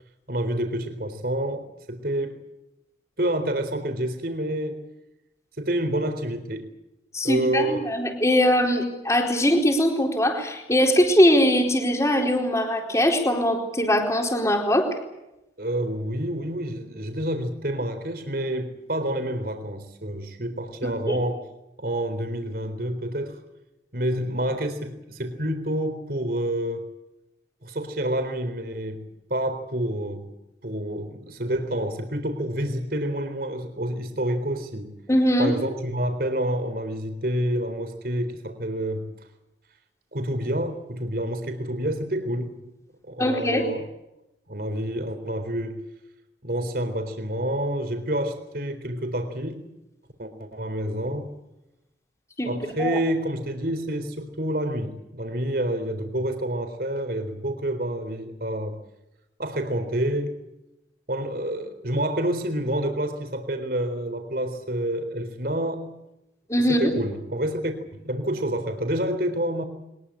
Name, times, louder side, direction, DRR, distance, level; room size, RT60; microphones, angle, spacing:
voice 1, 0.3-2.4 3.2-4.8 5.6-6.6 7.2-7.8 15.6-21.5 21.8-23.4 23.9-26.8 27.6-29.0 29.3-30.3 30.6-35.0 35.4-39.1 40.1-42.7 43.0-43.8 44.5-45.8 46.4-49.6 50.2-51.4 52.5-58.8 59.4-60.4 61.1-65.8 66.7-69.6, right 1 dB, 50° right, 8 dB, 3.9 m, -28 dB
voice 2, 7.1-14.9 20.8-21.2 35.1-35.5 43.2-43.6 52.4-52.5 52.8-53.0 66.5-66.9, equal, 15° left, 2 dB, 4.2 m, -21 dB
23.0 x 21.0 x 8.7 m, 0.91 s
head